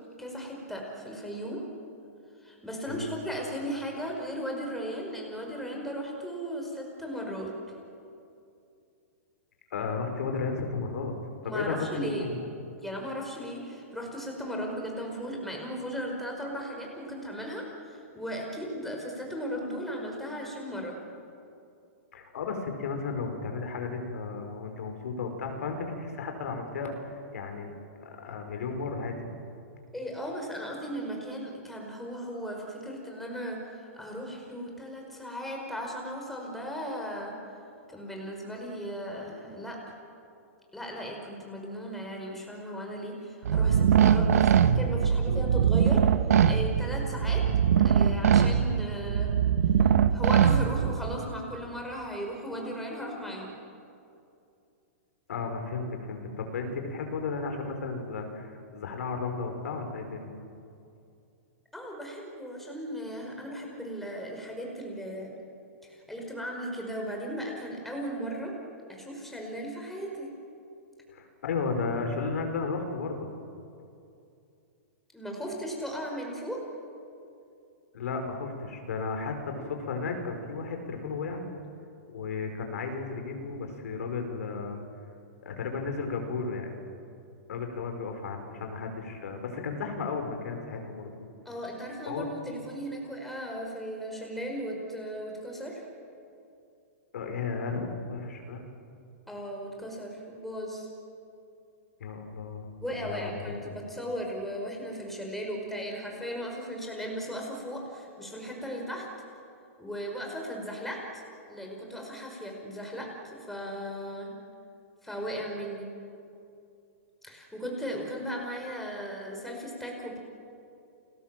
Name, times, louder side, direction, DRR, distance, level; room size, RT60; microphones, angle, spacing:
voice 1, 0.2-1.6 2.4-7.8 11.4-12.3 12.8-21.0 29.9-37.3 37.9-39.8 40.7-46.0 46.4-47.4 47.8-49.3 50.1-53.5 61.7-65.3 65.8-68.5 68.9-70.3 75.1-76.6 91.5-95.8 99.3-100.9 102.8-109.1 109.8-111.2 111.5-114.3 115.0-115.9 117.2-120.2, equal, ahead, -1 dB, 5.3 m, -36 dB
voice 2, 9.7-11.1 11.4-12.5 22.1-27.7 28.0-29.3 55.3-60.3 71.1-73.3 77.9-81.4 82.1-84.8 85.4-86.7 87.5-91.1 92.1-92.3 97.1-98.6 102.0-103.5, left 4 dB, 75° left, 5 dB, 5.1 m, -34 dB
sound 1, 43.4-51.1, right 8 dB, 80° right, 1.3 m, -22 dB
30.0 x 21.0 x 7.7 m, 2.6 s
hypercardioid pair, 150°, 8 cm